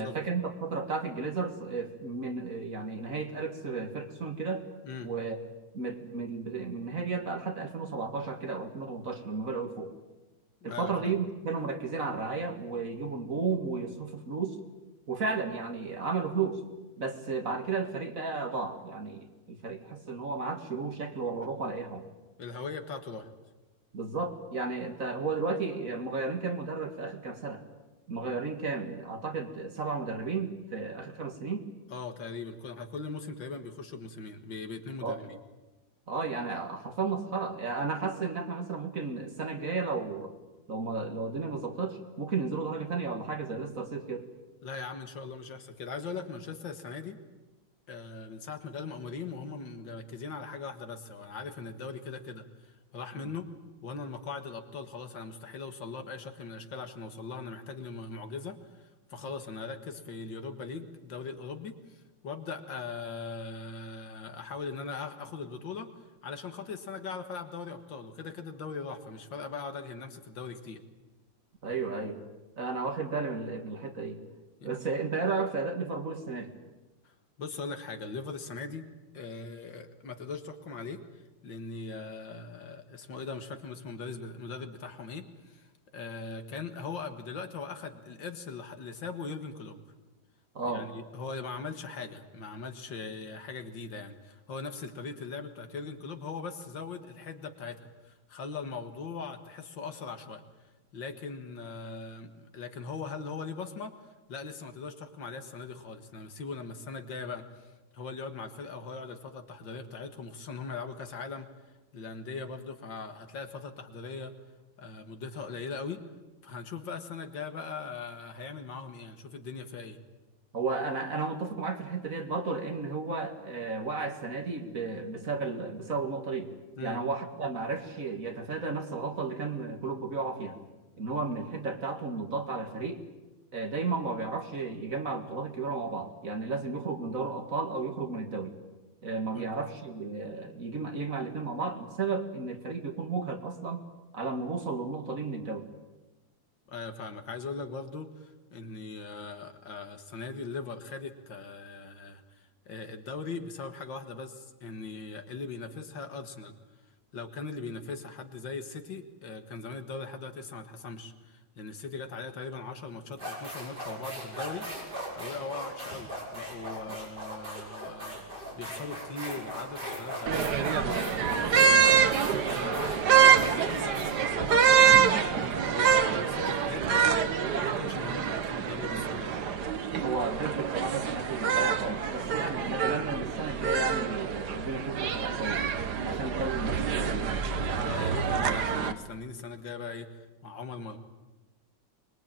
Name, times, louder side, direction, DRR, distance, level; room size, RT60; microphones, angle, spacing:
voice 1, 0.0-4.7 5.0-5.4 5.7-9.9 10.6-14.6 15.1-16.6 17.0-22.0 23.9-27.6 28.1-31.7 35.0-35.2 36.1-40.4 40.7-44.3 71.6-72.2 72.6-74.2 74.6-76.5 90.5-90.9 120.5-126.5 126.8-130.6 131.0-133.0 133.5-138.5 139.0-143.8 144.1-145.7 166.9-167.0 180.0-185.6 186.0-187.3, right 4 dB, 45° right, 6 dB, 2.3 m, -33 dB
voice 2, 10.6-11.1 22.4-23.3 31.9-35.4 44.6-47.2 47.9-53.5 53.8-65.9 66.2-70.8 74.6-74.7 77.0-78.9 79.1-89.8 90.7-100.4 100.9-103.9 104.3-111.5 111.9-114.3 114.8-116.0 116.4-120.0 126.8-127.0 139.3-139.5 146.7-156.5 157.1-168.2 168.5-173.0 173.2-179.4 187.8-191.0, left 4 dB, 75° left, 8 dB, 2.4 m, -40 dB
sound 1, 162.5-162.7 163.1-175.4, equal, 25° right, 6.5 m, -39 dB
sound 2, 170.3-188.9, right 7 dB, 60° right, 1.6 m, -26 dB
24.5 x 21.5 x 9.0 m, 1.1 s
omnidirectional pair, 2.1 m